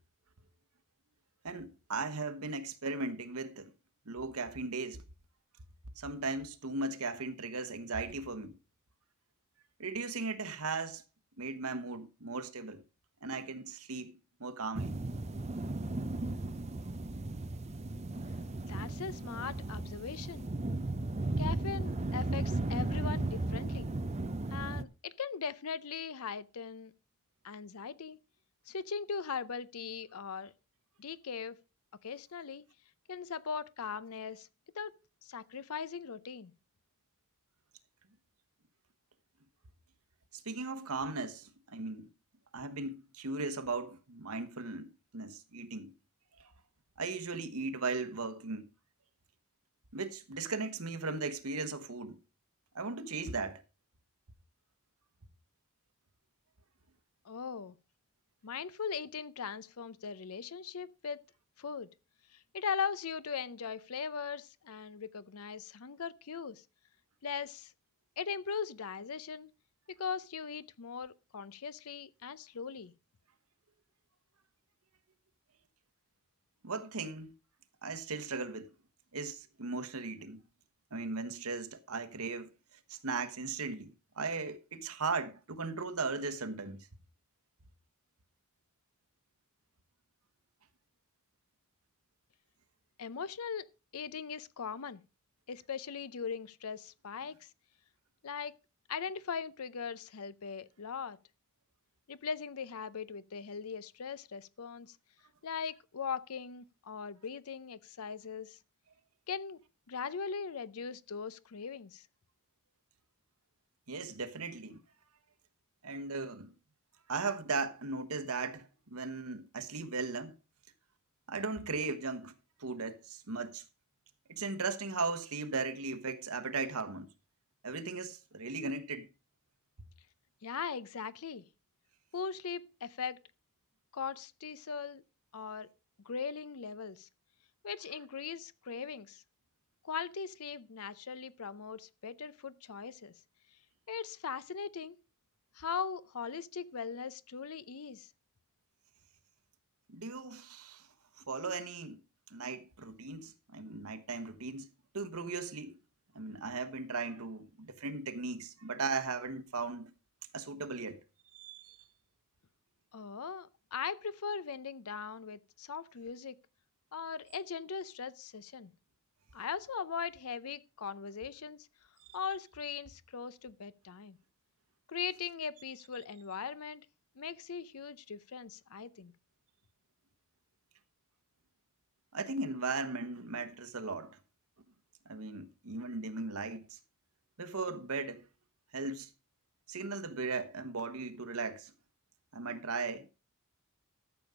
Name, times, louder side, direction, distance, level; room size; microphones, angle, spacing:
voice 1, 1.4-3.7 4.1-5.0 6.0-8.5 9.8-11.0 11.4-12.8 13.2-15.0 40.3-42.1 42.5-45.9 46.4-46.5 47.0-48.7 49.9-52.2 52.7-53.6 76.6-77.3 77.8-78.7 79.1-80.4 80.9-82.5 82.9-86.9 113.9-114.8 115.8-116.5 117.1-120.3 121.3-122.3 122.6-123.6 124.3-127.1 127.6-129.1 149.9-150.9 151.3-152.0 152.3-154.7 154.9-155.8 156.1-159.9 160.3-161.0 161.3-161.8 172.0-172.1 182.1-184.2 185.1-186.8 187.4-188.3 188.7-189.1 189.7-191.7 192.3-193.1, right 3 dB, 75° right, 1.2 m, -37 dB
sound 1, 14.7-24.8, right 2 dB, 30° right, 0.7 m, -35 dB
voice 2, 18.7-20.5 21.4-23.9 24.5-26.9 27.4-28.2 28.7-30.5 31.0-31.6 32.0-32.6 33.1-34.5 34.7-34.9 35.2-36.5 57.2-57.8 58.4-61.2 61.6-61.9 62.3-66.6 67.2-67.7 68.2-69.5 69.9-72.9 93.0-95.0 95.5-97.5 98.2-98.6 98.9-101.2 102.1-105.0 105.4-108.6 109.3-112.1 130.4-131.5 132.1-133.2 133.9-135.0 135.3-135.7 136.1-137.1 137.6-139.2 139.8-143.1 143.9-145.0 145.5-148.1 162.9-166.3 166.9-168.7 169.3-171.7 172.1-174.2 174.9-176.9 177.2-179.1, left 6 dB, 80° left, 0.6 m, -39 dB
13.5 x 7.0 x 5.0 m
head